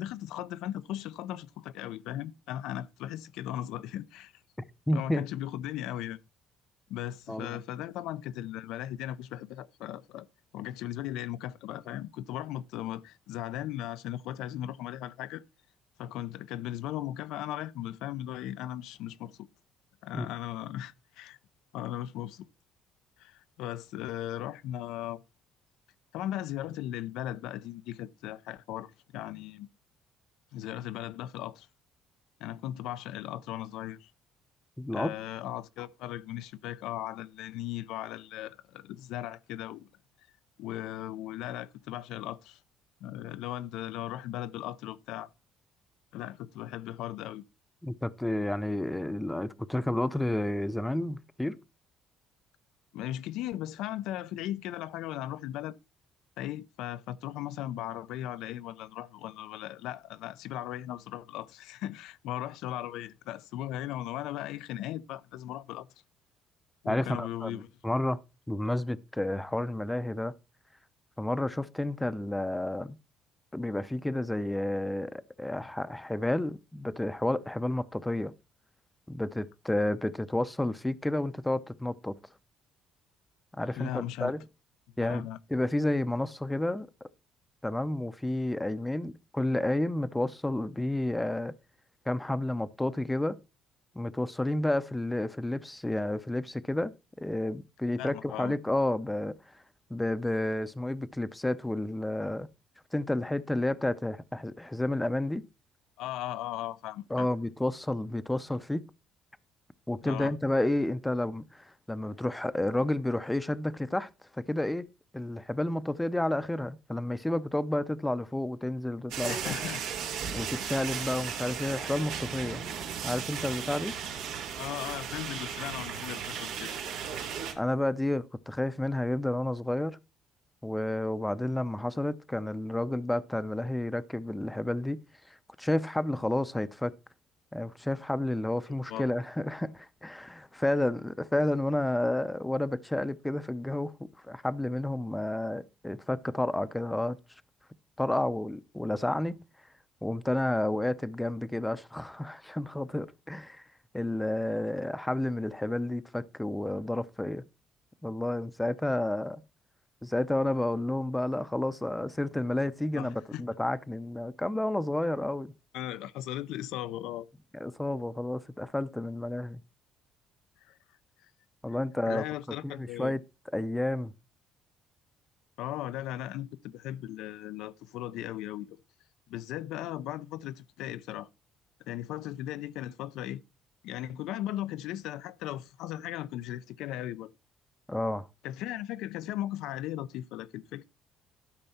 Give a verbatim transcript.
دخل تتخض، فانت تخش الخضه مش هتخضك قوي، فاهم؟ انا انا كنت بحس كده وانا صغير. فما كانش بيخضني قوي يعني. بس ف... والله. فده طبعا كانت الملاهي دي انا ما كنتش بحبها، ف... ف... ما كانتش بالنسبه لي اللي هي المكافاه بقى، فاهم؟ كنت بروح مت... م- زعلان عشان اخواتي عايزين يروحوا ملاهي ولا حاجه، فكنت كانت بالنسبه لهم مكافاه، انا رايح فاهم اللي هو ايه، انا مش مش مبسوط. انا انا انا مش مبسوط. بس آه، رحنا طبعا بقى زيارات ال- البلد بقى، دي دي كانت حوار يعني. زيارات البلد بقى في القطر، انا كنت بعشق القطر وانا صغير. القطر. آه، اقعد كده اتفرج من الشباك اه على النيل وعلى ال- الزرع كده و... و... ولا لا كنت بعشق القطر. آه، لو انت لو اروح البلد بالقطر وبتاع، لا كنت بحب الحوار ده قوي. انت بت... يعني ال- كنت راكب القطر زمان كتير؟ مش كتير، بس فاهم انت في العيد كده لو حاجه ولا هنروح البلد، فايه ف... فتروحوا مثلا بعربيه ولا ايه، ولا نروح ولا ولا لا لا سيب العربيه هنا بس نروح بالقطر. ما اروحش بالعربيه، لا سيبوها هنا، وانا وأنا بقى ايه خناقات بقى لازم اروح بالقطر. عارف، انا وكانوا بيقولوا في لي مره بمناسبه حوار الملاهي ده، في مره شفت انت ال... بيبقى فيه كده زي ح- حبال بت... حوال- حبال مطاطيه، بتت... بتتوصل فيك كده وانت تقعد تتنطط. عارف انت لا مش عارف. بتعرف؟ لا يعني لا. بيبقى فيه زي منصه كده، تمام، وفي قايمين، كل قايم متوصل بيه آه، كام حبل مطاطي كده، متوصلين بقى في الل- في اللبس، يعني في اللبس كده آه، لا بيتركب ما حواليك اه ب ب ب اسمه ايه، بكليبسات وال شفت انت الحتة اللي هي بتاعت ح- حزام الأمان دي؟ اه اه اه اه فاهم اه، فاهم. بيتوصل بيتوصل فيك، وبتبدأ اه انت بقى ايه، انت لما لما بتروح الراجل بيروح ايه شدك لتحت، فكده ايه الحبال المطاطية دي على آخرها، فلما يسيبك بتقعد بقى تطلع لفوق وتنزل وتطلع لفوق وتتشقلب بقى ومش عارف ايه، حبال مطاطية. عارف انت البتاع دي؟ اه اه بنزل بالسنة وانا كده بتاخد كده. انا بقى دي كنت خايف منها جدا وانا صغير، و- وبعدين لما حصلت كان الراجل بقى بتاع الملاهي يركب الحبال دي، كنت شايف حبل خلاص هيتفك، يعني كنت شايف حبل اللي هو فيه الله. مشكلة. فعلا فعلا، وانا وانا بتشقلب كده في الجو، حبل منهم آه، اتفك طرقع كده، اه طرقع ول- ولسعني، وقمت انا وقعت بجنب كده عشان عشان خاطر الحبل من الحبال دي اتفك وضرب فيا. والله من ساعتها، ساعتها وانا بقول لهم بقى لا خلاص سيرة الملاهي تيجي انا بت- بتعكنن الكلام ده وانا صغير قوي. أنا حصلت لي إصابة اه. إصابة، خلاص اتقفلت من الملاهي. والله انت لا لا بصراحة فكرتني ال- بشوية ايام. اه لا لا لا أنا كنت بحب ال- الطفولة دي أوي أوي أوي، بالذات بقى بعد فترة ابتدائي بصراحة. يعني فترة ابتدائي دي كانت فترة إيه، يعني كل واحد برضه ما كانش لسه، حتى لو حصل حاجة ما كنتش هتفتكرها أوي برضه. اه. كانت فيها، أنا فاكر كانت فيها مواقف عائلية لطيفة، لكن فكرة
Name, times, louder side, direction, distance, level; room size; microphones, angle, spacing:
voice 1, 0.0-4.3 4.9-6.2 6.9-10.3 10.5-15.4 16.0-19.5 20.0-21.4 21.7-22.5 23.2-25.2 26.1-29.7 30.5-31.7 32.4-34.1 34.9-39.9 40.6-42.6 43.0-45.3 46.1-47.4 52.9-55.8 56.4-65.9 66.8-67.7 83.7-84.3 85.0-85.4 98.0-98.6 106.0-107.3 110.0-110.3 119.3-119.8 124.6-126.9 138.7-139.1 162.9-163.4 165.7-167.3 170.7-170.8 172.1-173.1 175.6-178.8 179.3-181.3 181.9-183.4 183.8-187.3 188.4-190.8, left 13 dB, 85° left, 0.5 m, -37 dB
voice 2, 4.9-5.2 7.3-7.6 20.1-20.3 34.8-35.1 47.8-51.6 66.9-68.2 68.5-70.3 71.2-73.0 73.5-78.3 79.1-82.2 83.5-84.4 85.0-87.1 87.6-91.5 92.1-93.4 93.9-96.9 97.2-99.4 99.9-102.5 102.9-105.4 107.1-108.9 109.9-114.1 114.5-114.9 115.1-119.5 120.3-122.6 123.0-123.9 127.6-130.0 130.6-136.9 137.5-147.2 148.0-149.4 150.0-153.6 153.9-157.4 158.0-159.4 160.0-165.5 167.5-169.6 171.6-172.2 172.6-173.2 173.5-174.1 187.9-188.3, left 1 dB, 10° left, 0.6 m, -31 dB
sound 1, 119.1-127.5, right 7 dB, 90° right, 2.4 m, -36 dB
12.5 x 5.3 x 4.2 m
cardioid pair, 115°, 0 cm